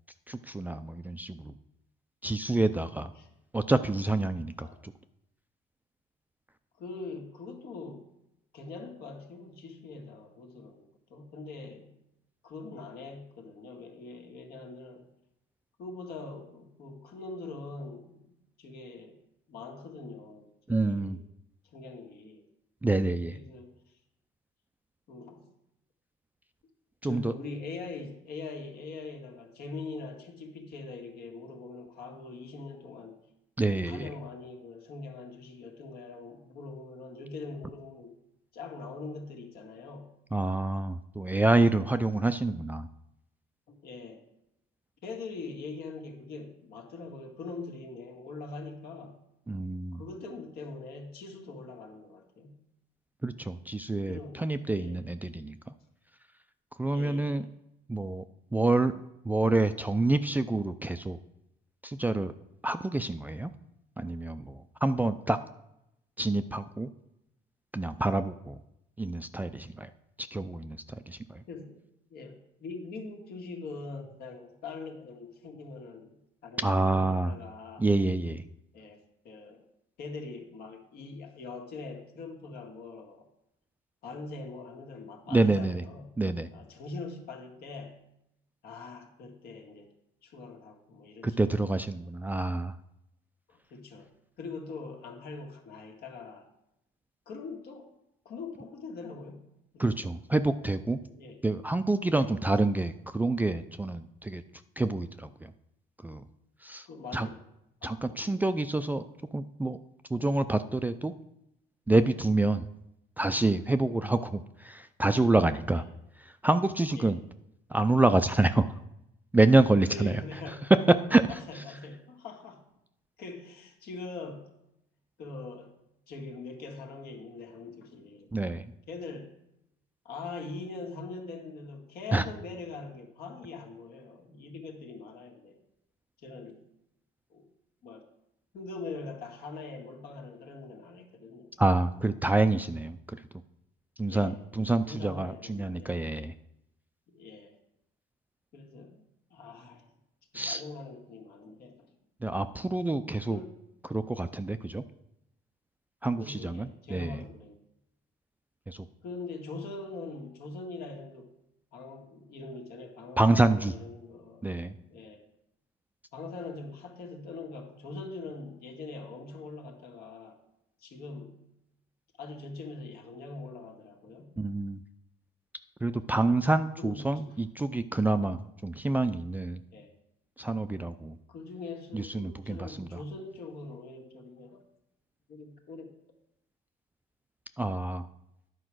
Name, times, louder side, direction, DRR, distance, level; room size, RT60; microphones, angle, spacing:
voice 1, 0.3-1.5 2.2-3.1 3.5-4.9 20.7-21.2 22.8-23.4 27.0-27.3 33.6-34.1 40.3-42.9 49.5-50.0 53.2-55.5 56.8-57.5 57.9-58.2 58.5-58.9 59.3-61.2 61.8-62.3 62.6-63.5 64.0-65.4 66.2-66.9 67.7-68.6 69.0-69.9 70.2-71.4 76.6-77.3 77.8-78.4 85.3-85.8 86.2-86.5 91.2-92.7 99.8-101.0 101.4-104.4 104.8-105.5 106.0-106.2 106.6-106.9 107.1-107.3 107.8-109.0 109.3-109.8 110.1-111.1 111.9-112.7 113.2-115.8 116.2-117.2 117.7-118.7 119.3-120.1 121.1-121.2 128.3-128.6 132.1-132.2 141.6-143.0 144.0-146.3 150.3-150.6 152.2-153.4 153.9-154.8 156.0-157.2 158.7-158.9 163.2-163.7 164.4-164.7 174.4-174.8 175.8-179.6 180.4-181.2 181.9-182.9 187.6-188.1, right 2 dB, 10° right, 10 dB, 0.4 m, -27 dB
voice 2, 6.8-8.0 8.5-11.9 12.4-15.1 15.8-19.2 19.5-21.2 21.7-22.4 23.3-24.0 25.1-25.4 27.0-33.2 33.8-38.2 38.5-40.1 43.7-44.2 45.0-49.2 49.9-52.6 54.1-55.0 56.9-57.5 71.5-71.8 72.1-77.9 78.7-79.6 80.0-83.3 84.0-86.1 86.5-88.0 88.6-89.9 90.2-91.4 93.5-94.1 94.4-96.5 97.3-97.9 98.3-99.5 99.7-100.0 101.1-101.4 102.2-102.3 106.9-107.5 107.8-108.4 115.8-115.9 117.0-117.1 119.8-120.7 121.3-122.6 123.2-124.5 125.2-125.7 126.1-128.4 128.9-129.3 130.1-135.6 136.2-136.6 137.3-137.5 137.8-138.0 138.5-141.5 144.1-144.4 144.9-146.0 147.1-147.6 148.5-149.0 149.3-149.9 150.3-151.9 153.3-153.5 156.2-157.6 159.0-161.3 161.7-165.2 166.1-170.4 170.8-171.4 172.1-174.3 176.8-177.4 179.7-179.9 181.3-184.6 185.3-185.9, left 3 dB, 70° left, 2 dB, 1.8 m, -43 dB
10.0 x 4.9 x 6.2 m, 0.83 s
cardioid pair, 110°, 17 cm